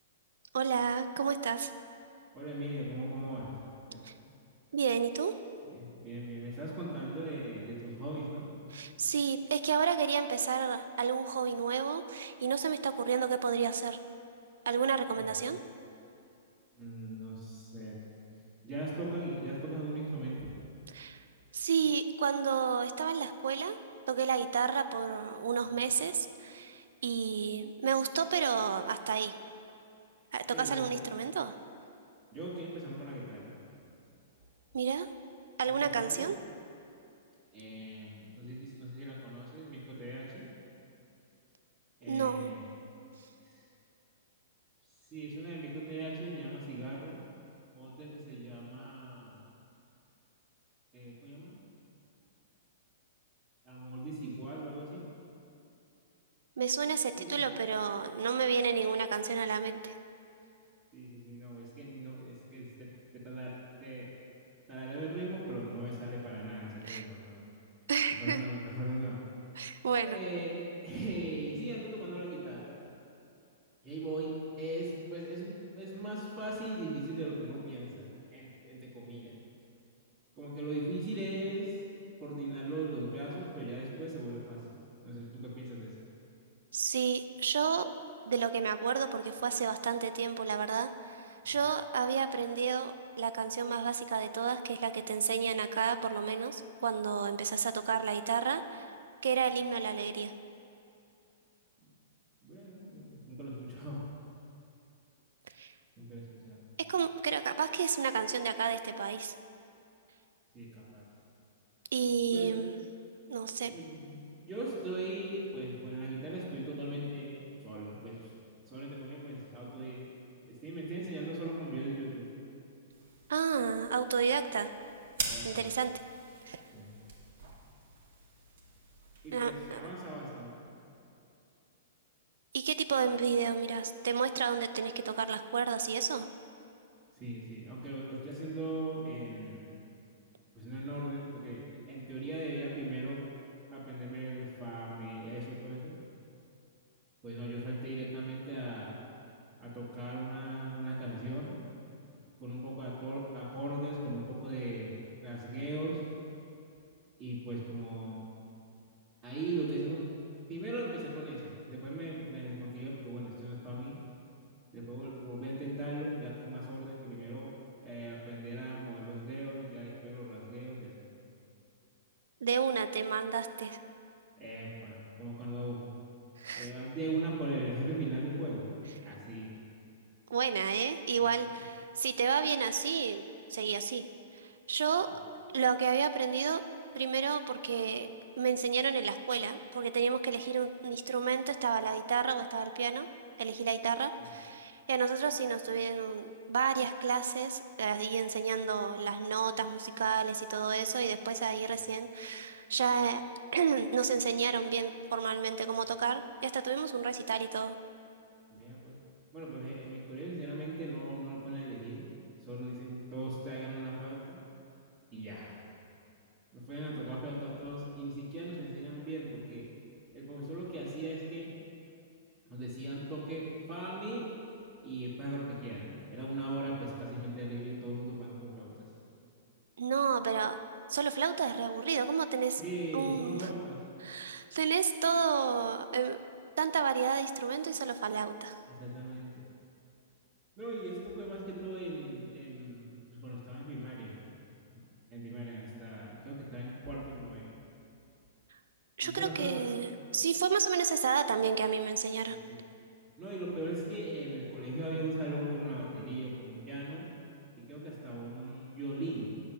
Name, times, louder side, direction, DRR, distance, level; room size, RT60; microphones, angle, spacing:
voice 1, 0.5-1.7 4.0-4.1 4.7-5.3 8.7-14.0 14.7-15.6 20.9-21.2 21.5-23.8 24.1-29.3 30.3-31.5 34.7-35.1 35.6-36.4 42.1-42.6 56.6-59.9 66.8-67.1 67.9-68.5 69.6-70.2 86.7-87.9 88.3-98.8 99.2-100.3 105.6-105.7 106.9-109.3 111.9-112.8 113.3-113.7 123.3-124.7 125.4-125.9 126.5-126.6 129.3-129.9 132.5-136.3 172.4-173.8 176.4-176.7 180.3-184.0 184.7-185.1 185.5-186.6 186.9-188.1 188.4-193.1 193.4-203.2 203.5-207.8 229.8-230.5 230.9-232.6 232.9-233.5 234.0-236.2 236.6-238.5 249.0-252.4, right 7 dB, 85° right, 12 dB, 0.4 m, -31 dB
voice 2, 2.3-3.6 3.9-4.3 5.7-8.5 16.7-18.0 18.6-20.6 25.6-25.8 30.5-30.9 32.3-33.6 35.6-36.3 37.5-40.5 42.0-42.7 43.4-43.6 45.0-47.2 47.7-49.4 50.9-51.6 53.6-55.1 57.1-57.4 60.9-64.1 64.7-67.4 68.1-69.2 70.0-72.8 73.8-79.3 80.4-81.8 82.2-85.9 91.4-91.6 101.8-101.9 102.4-104.1 106.0-106.6 110.5-111.1 112.3-112.6 113.7-118.3 118.7-120.1 120.4-122.3 125.2-125.7 126.7-126.9 129.2-130.7 137.1-139.8 140.5-141.6 141.9-143.2 143.7-146.0 147.2-148.9 149.6-151.6 152.4-156.0 157.2-158.2 159.2-160.1 160.5-164.0 164.7-167.5 167.8-171.1 174.4-175.9 176.5-178.7 179.0-179.5 185.1-185.2 208.5-209.0 209.3-212.1 212.4-214.4 215.1-215.6 216.5-219.6 220.1-221.6 222.4-224.3 224.8-228.9 232.6-233.8 238.7-239.4 240.6-244.3 244.7-244.8 245.1-247.5 249.0-249.7 252.3-252.6 253.2-257.1 257.6-259.4, right 2 dB, 20° right, -8 dB, 1.6 m, -39 dB
sound 1, 122.9-129.7, right 4 dB, 60° right, 1.5 m, -44 dB
8.9 x 6.5 x 6.0 m, 2.6 s
hypercardioid pair, 165°, 0 cm